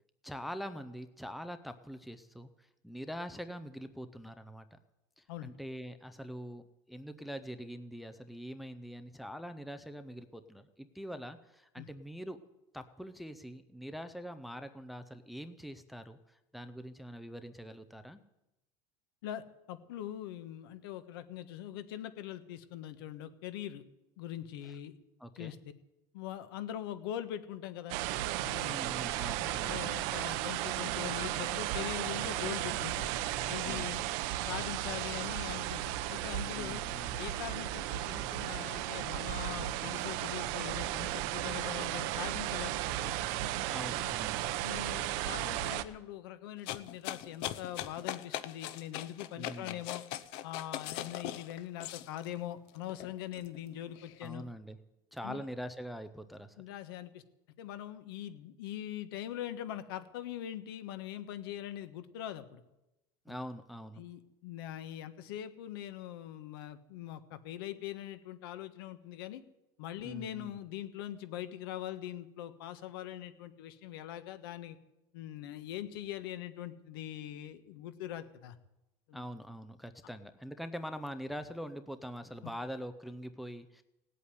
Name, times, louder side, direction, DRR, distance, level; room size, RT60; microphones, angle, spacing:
voice 1, 0.2-4.6 5.2-12.4 12.7-18.2 24.6-24.8 25.2-25.6 28.6-29.8 33.6-33.9 36.5-37.2 43.7-44.4 49.4-49.8 54.2-54.8 55.1-56.6 63.3-64.0 70.0-70.6 79.1-83.8, equal, ahead, 10 dB, 0.5 m, -44 dB
voice 2, 19.2-23.8 24.2-24.9 25.3-25.6 26.1-28.0 28.4-28.7 29.4-33.1 33.5-34.0 34.4-36.8 37.2-43.1 44.0-44.1 44.6-50.0 50.4-54.5 55.2-55.4 56.6-57.2 57.6-62.6 63.3-63.4 64.0-69.4 69.8-74.8 75.1-78.6 79.1-79.2 82.4-82.5, left 12 dB, 75° left, 11 dB, 1.4 m, -42 dB
sound 1, 27.9-45.8, right 14 dB, 50° right, 0.8 m, -35 dB
sound 2, 46.7-52.3 52.8-54.2, left 13 dB, 50° left, 0.7 m, -40 dB
17.5 x 8.4 x 9.6 m, 0.94 s
cardioid pair, 175°, 12 cm